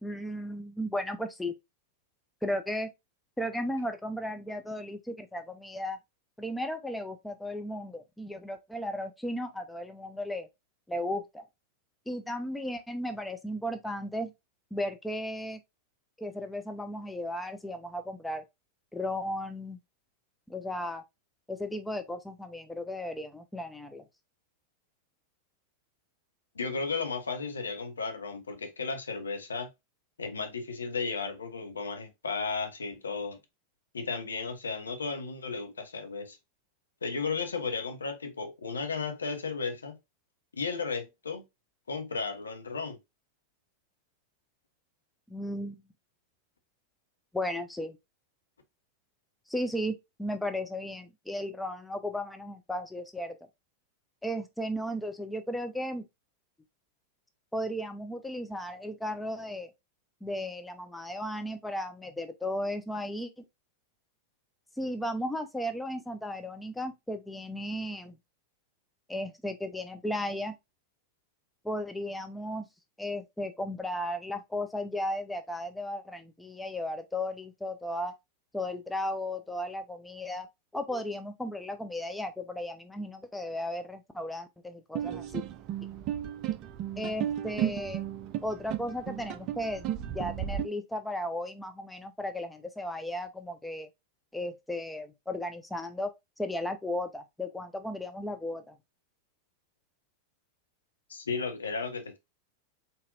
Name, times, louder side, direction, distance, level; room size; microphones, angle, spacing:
voice 1, 0.0-1.5 2.4-2.9 3.4-6.0 6.4-10.5 10.9-11.5 12.1-14.3 14.7-15.6 16.2-18.4 18.9-19.8 20.5-21.0 21.5-24.0 45.3-45.8 47.3-48.0 49.5-53.4 54.2-56.0 57.5-59.7 60.2-63.4 64.8-68.2 69.1-70.5 71.6-72.7 73.0-78.1 78.5-80.5 80.7-85.4 87.0-88.0 88.4-93.9 94.3-96.1 96.4-98.7, left 1 dB, 5° left, 0.6 m, -35 dB
voice 2, 26.5-29.7 30.2-33.4 33.9-36.4 37.0-40.0 40.5-41.4 41.9-43.0 101.1-102.2, left 4 dB, 75° left, 0.9 m, -34 dB
sound 1, 85.0-90.7, right 11 dB, 40° right, 0.5 m, -34 dB
4.2 x 4.0 x 2.4 m
figure-of-eight pair, 90°, 0 cm